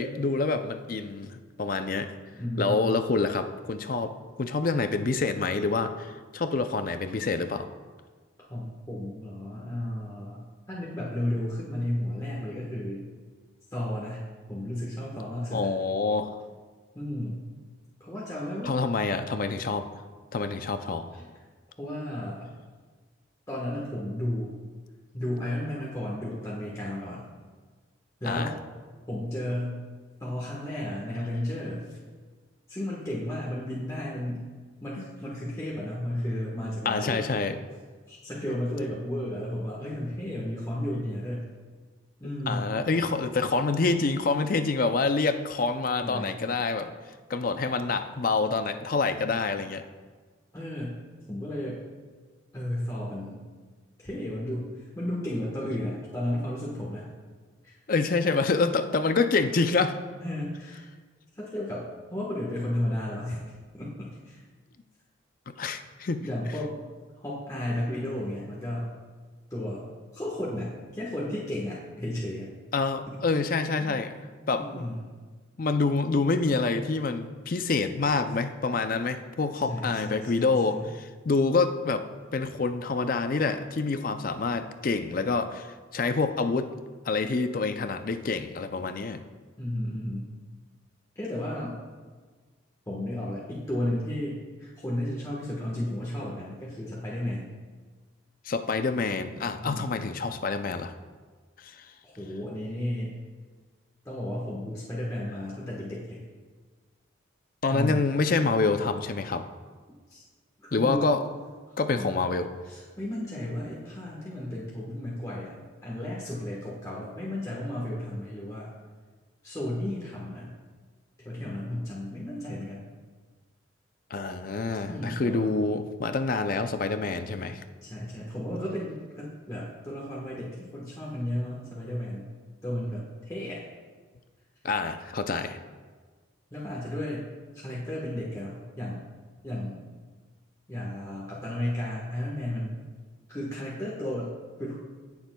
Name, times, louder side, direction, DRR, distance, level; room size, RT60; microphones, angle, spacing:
voice 1, 0.0-2.1 2.6-4.1 4.4-7.7 15.5-16.4 18.6-19.9 20.3-21.1 28.3-28.5 35.0-35.1 36.9-37.6 38.4-38.6 42.5-46.9 47.3-49.8 57.9-59.9 65.5-66.2 72.7-74.9 75.6-82.1 82.3-85.7 85.9-86.7 87.1-89.2 98.5-100.9 101.6-101.7 107.6-109.4 110.7-111.2 111.8-112.5 124.1-127.6 134.6-135.6, left 4 dB, 45° left, 9 dB, 0.5 m, -27 dB
voice 2, 2.3-2.9 8.5-13.1 13.7-15.7 16.9-17.5 18.0-18.7 21.1-21.2 21.8-22.5 23.5-24.6 25.1-27.3 28.2-28.6 29.1-29.8 30.2-32.0 32.7-34.5 34.8-37.3 38.1-41.5 42.2-42.7 46.0-46.3 50.5-50.9 51.3-51.8 52.5-53.4 54.0-57.1 57.6-57.7 60.2-60.8 61.3-63.4 63.7-64.4 66.2-66.7 67.2-68.9 69.5-69.9 70.1-72.5 73.1-73.2 73.8-74.0 74.5-75.1 79.6-80.9 89.6-90.3 91.1-91.7 92.9-97.5 99.6-99.9 102.0-103.1 104.0-106.2 107.7-108.0 110.1-110.2 110.6-111.1 111.9-112.1 112.6-115.5 115.8-118.7 119.4-120.5 121.2-122.8 124.9-125.5 127.8-132.3 132.6-133.6 136.5-137.2 137.5-139.0 139.4-139.9 140.7-142.8 143.3-144.3 144.6-144.8, left 1 dB, 15° left, -6 dB, 1.3 m, -33 dB
17.0 x 7.0 x 2.3 m, 1.4 s
head